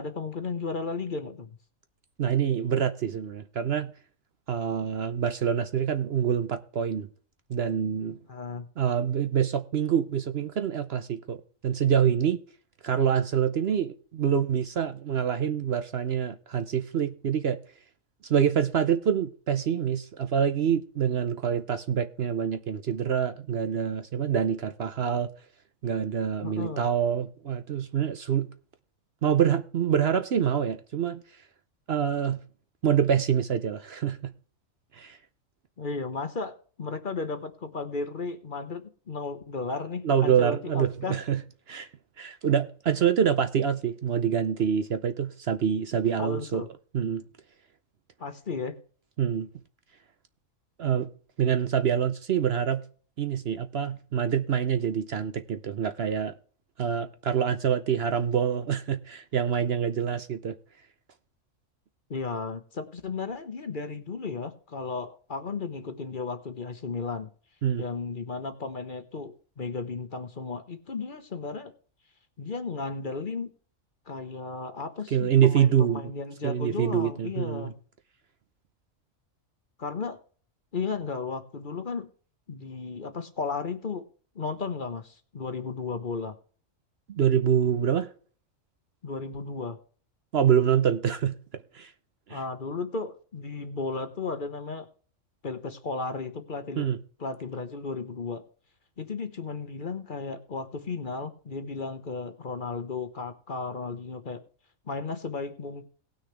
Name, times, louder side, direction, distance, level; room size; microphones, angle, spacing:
voice 1, 0.0-1.6 8.3-8.7 26.4-26.8 35.8-41.2 46.2-46.7 48.2-48.8 62.1-67.3 67.8-71.7 72.4-73.5 74.1-77.8 79.8-80.2 80.7-82.1 82.5-84.1 84.3-86.4 89.0-89.8 92.3-94.9 95.4-96.9 97.2-98.4 99.0-104.4 104.9-105.9, left 4 dB, 40° left, 1.0 m, -34 dB
voice 2, 2.2-3.9 4.5-7.1 7.5-8.2 8.8-11.4 11.6-12.4 12.8-17.6 18.2-25.3 25.8-28.5 29.2-31.2 31.9-32.4 32.8-34.3 34.9-35.2 40.0-41.4 41.7-41.9 42.2-46.6 46.9-47.2 49.2-49.5 50.8-51.1 51.4-52.8 53.2-56.3 56.8-60.6 67.6-67.8 75.1-76.1 76.4-77.7 87.1-88.1 90.3-91.4 91.7-91.9 92.3-92.4 96.8-97.0, right 8 dB, 55° right, 0.9 m, -26 dB
18.5 x 6.4 x 3.3 m
omnidirectional pair, 1.4 m